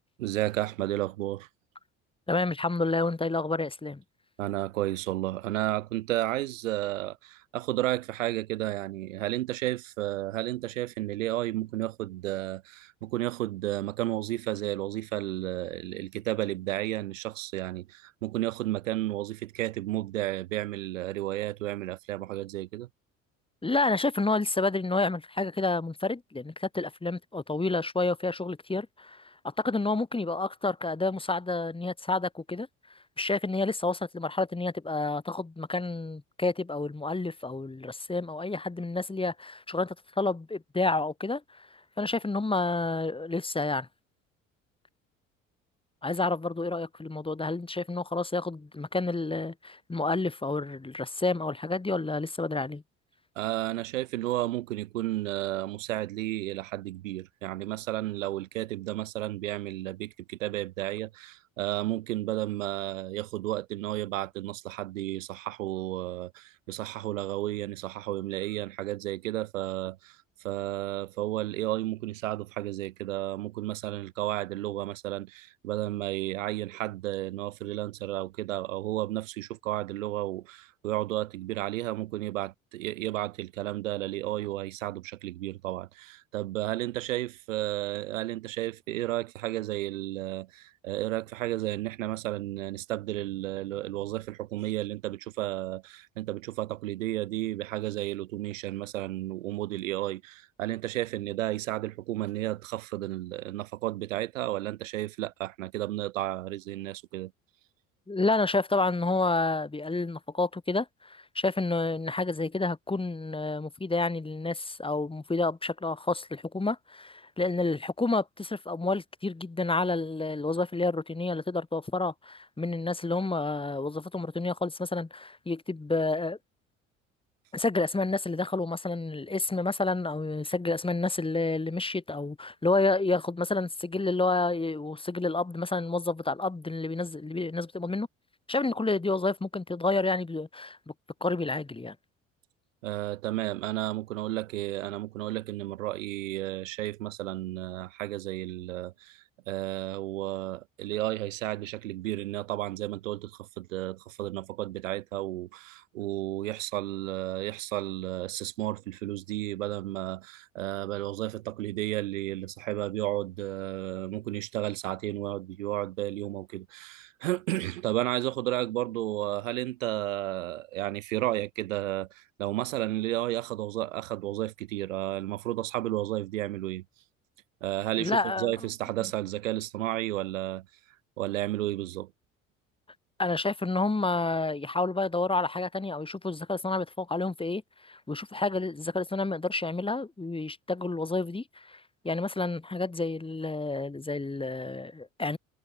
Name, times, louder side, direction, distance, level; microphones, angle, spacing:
voice 1, 0.2-1.5 4.4-22.9 53.4-70.2 70.4-107.3 142.8-176.8 177.6-180.7 181.2-182.1, right 15 dB, 70° right, 7.7 m, -32 dB
voice 2, 2.3-4.0 23.6-32.7 33.2-43.9 46.0-52.8 108.1-126.4 127.5-138.1 138.5-140.9 141.2-142.0 178.0-178.5 183.2-195.4, left 3 dB, 15° left, 2.7 m, -29 dB
figure-of-eight pair, 55°, 40 cm